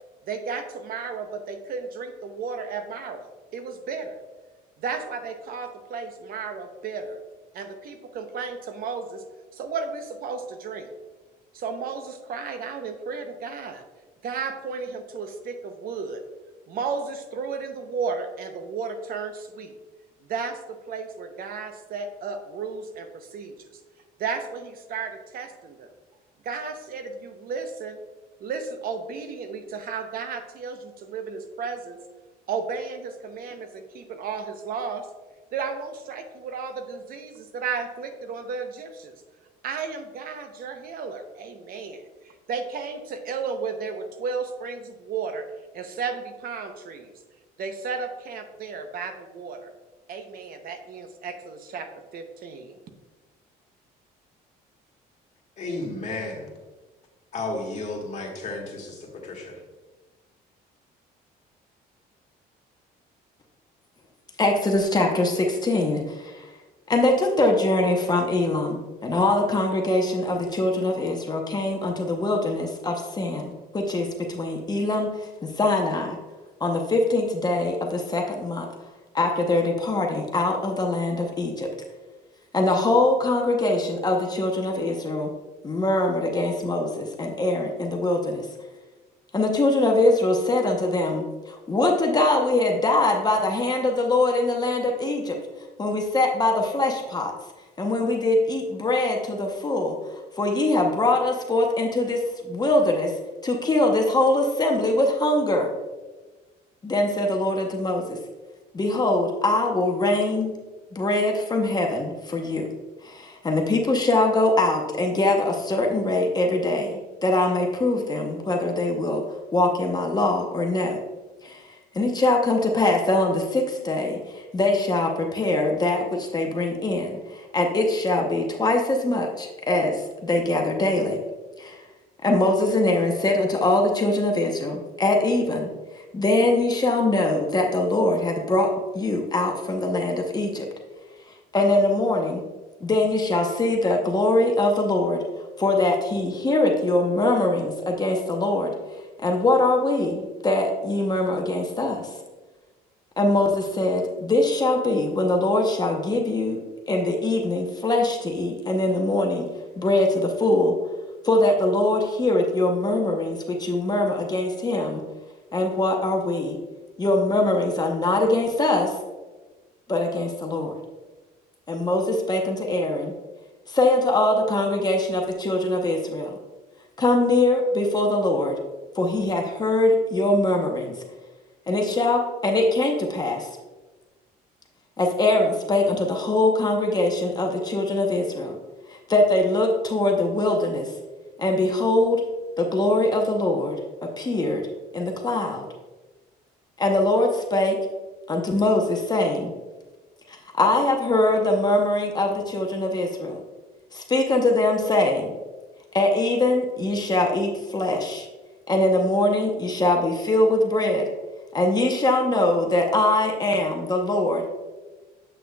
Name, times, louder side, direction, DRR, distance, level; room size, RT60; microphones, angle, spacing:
voice 1, 0.3-3.2 3.5-4.1 4.8-7.2 7.5-9.2 9.6-10.9 11.5-13.8 14.2-16.2 16.7-19.7 20.3-20.6 20.9-23.5 24.2-25.9 26.4-28.0 28.4-32.0 32.5-35.0 35.5-39.1 39.6-42.0 42.5-45.4 45.7-47.1 47.6-49.7 50.1-51.9 52.1-52.7, right 5 dB, 60° right, 7 dB, 0.7 m, -33 dB
voice 2, 55.6-56.5 57.3-59.6, left 2 dB, 45° left, -1 dB, 1.7 m, -33 dB
voice 3, 64.4-66.5 66.9-75.3 75.6-76.2 76.6-78.7 79.1-81.7 82.5-85.3 85.6-88.4 89.3-95.4 95.8-97.3 97.8-100.0 100.4-103.1 103.4-105.7 106.8-108.2 108.7-110.5 110.9-112.6 113.0-119.2 119.5-121.0 121.4-121.6 121.9-131.2 131.6-131.8 132.2-138.7 138.9-140.6 141.5-142.4 142.8-145.2 145.6-148.7 149.2-152.1 153.2-159.5 159.8-160.7 161.2-165.0 165.5-166.6 167.0-169.0 169.9-170.7 171.7-173.1 173.7-176.3 177.0-178.6 178.9-180.9 181.7-183.5 185.0-188.5 188.9-190.9 191.4-192.2 192.6-193.8 194.2-194.7 194.9-195.6 196.8-197.8 198.3-199.5 200.3-203.4 203.9-205.3 205.9-208.3 208.7-211.0 211.5-214.5, left 2 dB, 25° left, 1 dB, 0.8 m, -22 dB
7.9 x 5.9 x 2.3 m, 1.2 s
cardioid pair, 110°, 17 cm